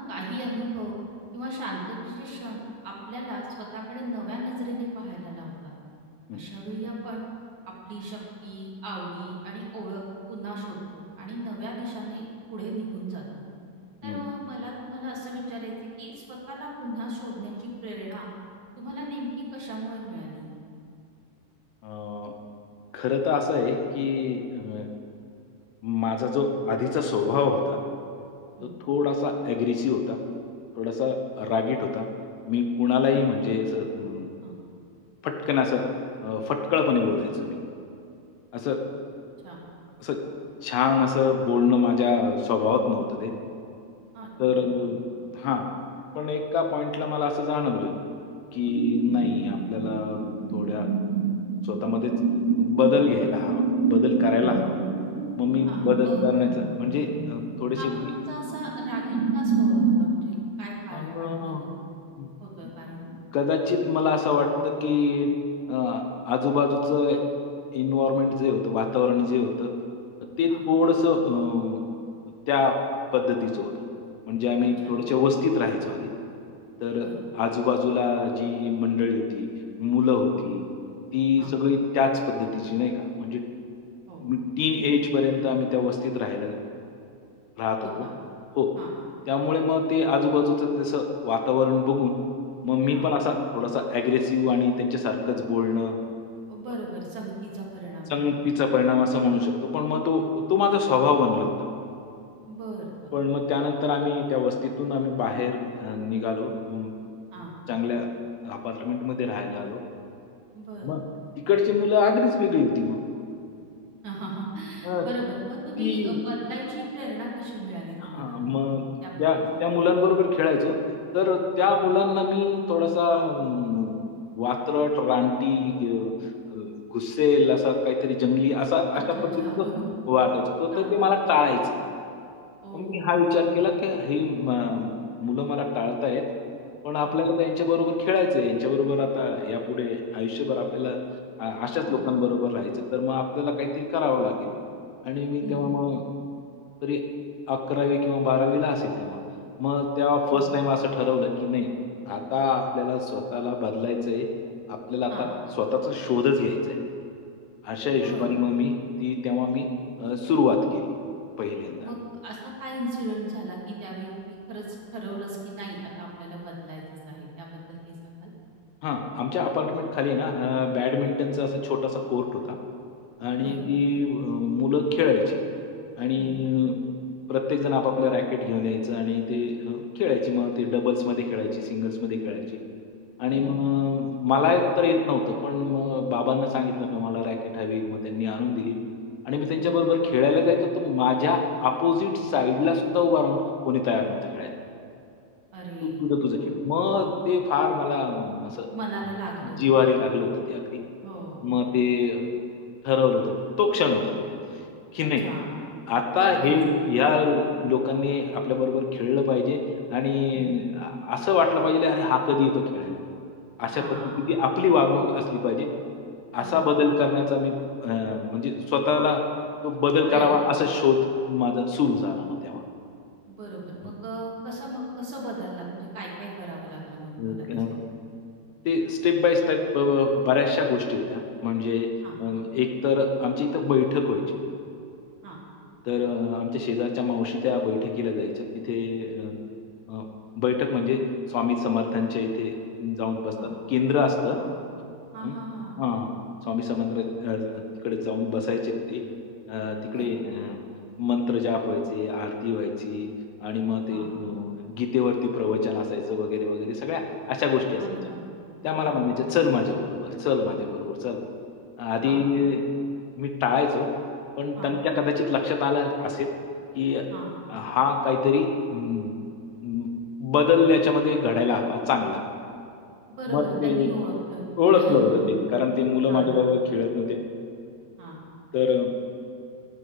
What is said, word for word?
काही अनुभव किंवा शांततेचे क्षण आपल्याला स्वतःकडे नव्या नजरेने पाहायला लावतात. हं. अशा वेळी आपण आपली शक्ती, आवडी आणि ओळख पुन्हा शोधतो आणि नव्या दिशाने पुढे निघून जातो. तर अ, हं. मला तुम्हाला असं विचारायचं आहे, की स्वतःला पुन्हा शोधण्याची प्रेरणा तुम्हाला नेमकी कशामुळे मिळाली? अ, खरं तर असं आहे, की अ, माझा जो आधीचा स्वभाव होता, तो थोडासा अग्रेसिव्ह होता. थोडासा रागीट होता. मी कुणालाही म्हणजे असं अं, हां. फटकन असं अ, फटकळपणे बोलायचो मी. असं अच्छा. असं छान असं बोलणं माझ्या स्वभावात नव्हतं ते. तर अच्छा. अ, हां. पण एका पॉइंटला मला असं जाणवलं, की नाही आपल्याला थोड्या स्वतःमध्येच बदल घ्यायला हवा, बदल करायला हवा. मग मी हां. बदल अ, करण्याचा म्हणजे अ, का थोडेसे बरं मी तुमचा असा रागीट का स्वभाव होता? म्हणजे काय अ, कारण वाटतं होतं कारण? कदाचित मला असं वाटतं, की अ, आजूबाजूचं एन्व्हायर्नमेंट जे होतं, वातावरण जे होतं, ते हां. थोडंसं अ, त्या पद्धतीचं होतं. म्हणजे आम्ही अच्छा. थोड्याशा वस्तीत राहायचो आधी. तर बरं. आजूबाजूला जी मंडळी होती, मुलं होती, ती हां. सगळी त्याच पद्धतीची नाही का. म्हणजे हो. मी टीन एजपर्यंत आम्ही त्या वस्तीत राहायला राहत होतो. होता. हो. हां. त्यामुळे मग ते आजूबाजूचं तसं वातावरण बघून मग मी हां. पण असा थोडासा अग्रेसिव्ह आणि त्यांच्यासारखंच बोलणं बरोबर. संगतीचा परिणाम झाला. संगतीचा परिणाम असा म्हणू शकतो. पण मग तो तो माझा स्वभाव बनला होता. बरं, बरं. पण मग त्यानंतर आम्ही त्या वस्तीतून आम्ही बाहेर अ, निघालो. अं, हां. चांगल्या अपार्टमेंटमध्ये राहायला आलो. बरं. मग तिकडची मुलं अगदीच वेगळी होती मग. हां, बरोबर. मग ती तुम्ही अ, बदलायची प्रेरणा कशी मिळाली तुम्हाला हां, मग मग त्या त्याबद्दल त्या सांगा? मुलांबरोबर खेळायचो. तर त्या मुलांना मी थोडासा अं, वात्रट, रानटी, अ, अ, गुस्सेल असा काहीतरी जंगली असा अशा अच्छा, अच्छा. पद्धतीचं वाटायचो. तर तर हां. ते मला टाळायचे. मग मी हा ओह! विचार केला, की ही म मुलं मला टाळतायत, पण हां. आपल्याला त्यांच्याबरोबर खेळायचंय. यांच्याबरोबर आता यापुढे आयुष्यभर आपल्याला अ, अशाच हो. लोकांबरोबर राहायचं. तर मग आपल्याला काहीतरी करावं लागेल. आणि मी तेव्हा हं. मग तरी अकरावी किंवा बारावी ला असेल तेव्हा. मग तेव्हा फर्स्ट बरं. टाईम असं ठरवलं, की नाही आता आपल्याला स्वतःला बदलायचंय. आपल्याला आता हां. स्वतःचा शोधच घ्यायचा आहे. अशा हिशोबाने बरं. मग मी ती तेव्हा मी अ, सुरुवात केली पहिल्यांदा. मग असा काय इन्सिडेंट झाला, की त्यावेळी तुम्ही खरंच ठरवलंच, की नाही आता आपल्याला बदलायचंच आहे? त्याबद्दल काही सांगाल? हां, आमच्या अपार्टमेंट खाली ना अ, बॅडमिंटनचा असा छोटासा कोर्ट होता आणि बरं. ती अ, मुलं खेळायची हं. आणि प्रत्येकजण आपापलं रॅकेट घेऊन यायचं आणि ते अ, खेळायची. मग ते डबल्समध्ये खेळायची, सिंगल्समध्ये खेळायची आणि हं. मग मला तर येत नव्हतं, पण मग बाबांना सांगितलं का मला रॅकेट हवी. मग त्यांनी आणून दिली आणि मी त्यांच्याबरोबर खेळायला जायचो, तर माझ्या अपोझिट साइडला सुद्धा उभा राहून कोणी तयार नव्हतं खेळायला. अरे! तू तुझं, तुझं खेळ. मग ते फार मला अ, असं मनाला लागलं जिव्हारी तुमच्या. लागलं होतं ते अगदी. हो. मग ते अ, ठरवलं होतं. तो क्षण होता तो, की नाही अच्छा. आता हे बदलायचंय. ह्या लोकांनी आपल्याबरोबर खेळलं पाहिजे आणि हं. अ, असं वाटलं पाहिजे, "अरे हा कधी येतो खेळायला?" अशा पद्धतीची हां. आपली वागणूक असली पाहिजे. असा बदल बरोबर. करण्याचा मी अ, म्हणजे स्वतःला तो बदल करावा प्रयत्न असा केला. शोध माझा सुरू झाला मग तेव्हा. बरोबर. मग अ, कसं मग कसं बदललात? म्हणजे काय-काय करावं लागलं मग तुम्हाला अ, त्यासाठी? ते स्टेप बाय स्टेप अ, बऱ्याचशा गोष्टी होत्या. म्हणजे हां, अ, एक तर आमच्या इथं बैठक व्हायची. हां. तर अ, आमच्या शेजारच्या मावशी त्या बैठकीला जायच्या. तिथे अ, अ, बैठक म्हणजे स्वामी समर्थांच्या इथे जाऊन बसतात. हो. केंद्र असतं. हां, हं. हां, हां. हां. स्वामी समर्थ अ, तिकडे जाऊन बसायचे ते. अ, तिकडे बरं. अ, मंत्र जाप व्हायचे, आरती व्हायची आणि मग ते हां. अ, गीतेवरती प्रवचन असायचं वगैरे, वगैरे सगळ्या अशा गोष्टी अरे असायच्या. वाह! त्या मला हां, म्हणायच्या, "चल माझ्याबरोबर, चल माझ्याबरोबर, चल." हां, आधी मी टाळायचो, पण हां, त्यांच्या कदाचित लक्षात आलं असेल, की हां. हा काहीतरी अं, अं, बदल याच्यामध्ये घडायला हवा चांगला. मग बरोबर. ते त्यांनी ओळखलं. ओळखलं होतं ते. कारण ते मुलं हां ना. माझ्याबरोबर खेळत नव्हते. हां. तर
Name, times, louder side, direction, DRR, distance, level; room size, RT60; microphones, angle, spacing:
voice 1, 0.1-1.0 1.3-5.7 6.3-7.2 7.9-10.0 10.3-13.2 14.0-18.3 18.8-20.5 28.6-28.7 34.4-34.6 39.4-39.6 44.1-44.7 55.7-56.3 57.8-61.7 62.4-63.0 70.5-70.6 74.6-75.2 77.0-77.2 81.4-81.5 84.1-84.3 87.8-88.1 88.8-88.9 92.9-93.1 96.5-98.3 102.5-103.1 107.3-107.5 110.5-110.9 114.0-118.5 119.0-119.7 121.6-121.7 128.9-129.8 130.7-130.9 132.6-133.6 137.0-137.2 141.9-142.0 145.4-145.7 150.3-150.5 155.1-155.3 157.9-158.3 161.8-162.0 162.2-164.7 164.9-168.3 173.4-173.6 176.2-176.4 183.3-183.5 189.6-189.8 195.5-196.0 196.4-196.6 198.7-200.1 201.0-201.6 205.2-205.5 206.2-206.6 210.3-210.5 213.7-214.2 216.4-216.7 220.1-220.3 223.3-227.6 232.0-232.2 235.2-235.4 243.3-243.5 244.3-244.5 245.1-245.8 249.9-250.1 253.9-254.1 257.8-258.2 258.8-259.1 262.0-262.2 264.6-264.7 267.1-267.3 273.1-275.4 276.1-276.5 278.0-278.2, right 1 dB, 45° right, -3 dB, 3.8 m, -36 dB
voice 2, 21.8-22.3 22.9-24.9 25.8-27.8 28.8-30.2 30.8-32.1 32.5-34.3 35.2-35.8 36.2-37.6 38.5-38.8 40.0-40.2 40.6-43.3 44.4-45.0 45.3-45.7 46.2-48.0 48.5-50.2 50.5-50.9 51.7-52.1 52.6-54.8 55.4-57.8 60.9-61.7 62.2-62.3 62.6-62.7 63.1-65.3 65.7-67.2 67.7-69.7 70.4-71.8 72.5-72.8 73.1-73.8 74.3-76.1 76.8-77.1 77.3-79.5 79.8-80.6 81.1-83.4 84.2-86.6 87.6-88.1 88.6-88.7 89.3-92.2 92.6-96.0 98.1-101.5 103.1-106.9 107.7-108.1 108.4-109.8 110.8-111.0 111.4-113.0 114.8-115.1 115.8-116.2 118.0-118.9 119.2-120.8 121.1-124.0 124.4-126.1 126.5-129.0 129.4-129.7 130.1-131.8 132.7-134.9 135.2-136.3 136.8-141.0 141.4-144.5 145.0-146.0 146.8-147.0 147.5-149.2 149.6-151.7 152.1-154.3 154.7-155.3 155.6-156.8 157.6-158.7 159.0-159.7 160.0-160.9 161.4-161.9 168.8-172.6 173.2-175.4 176.0-176.8 177.3-182.4 183.2-188.8 189.3-194.5 195.8-198.7 199.6-200.8 201.4-202.3 202.8-204.3 204.9-205.2 205.9-209.6 209.9-213.0 213.6-214.0 214.3-215.7 216.3-217.6 217.8-219.2 219.6-222.6 223.8-223.9 227.2-227.8 228.7-231.9 232.2-234.4 235.9-239.4 239.9-240.1 240.4-241.0 241.3-242.5 242.8-243.3 243.7-244.4 245.2-245.4 245.8-246.1 246.5-249.0 249.5-250.6 251.0-253.1 253.4-257.0 257.3-257.8 258.6-261.2 261.8-262.6 263.2-263.9 264.4-266.3 266.8-267.1 267.5-269.1 269.6-269.9 270.2-272.2 273.3-273.9 274.6-277.2 278.5-278.9, left 6 dB, 75° left, 5 dB, 3.1 m, -24 dB
sound 1, 48.7-60.1, right 4 dB, 80° right, 3.3 m, -26 dB
14.5 x 11.5 x 8.1 m, 2.5 s
omnidirectional pair, 5.0 m